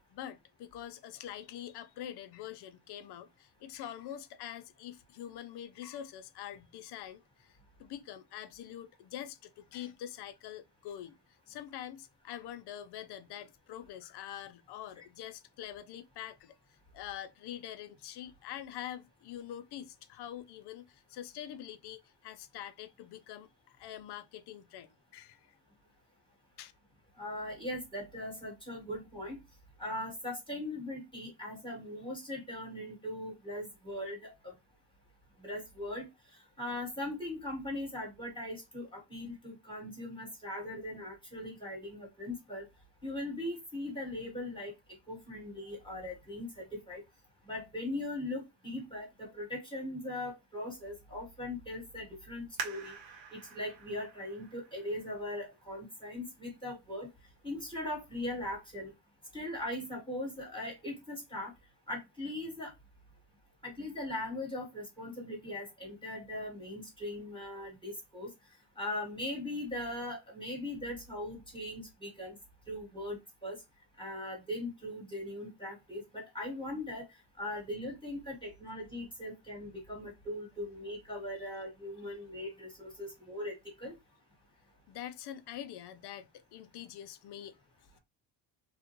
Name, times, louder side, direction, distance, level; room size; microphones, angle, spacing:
voice 1, 0.1-11.1 11.5-16.6 16.9-25.5 26.6-26.7 84.9-87.6, left 11 dB, 60° left, 0.6 m, -45 dB
voice 2, 27.2-29.4 29.8-34.5 35.4-36.1 36.6-42.6 43.0-44.7 45.1-47.0 47.5-52.9 53.3-57.1 57.4-58.9 59.3-61.5 61.9-62.7 63.6-68.3 68.8-72.4 72.7-73.6 74.0-77.0 77.4-83.9, left 1 dB, 10° left, 1.3 m, -40 dB
sound 1, 52.6-55.9 56.5-56.6 57.3-57.7 58.0-58.1, right 6 dB, 90° right, 0.9 m, -45 dB
2.4 x 2.2 x 2.9 m
cardioid pair, 90°, 46 cm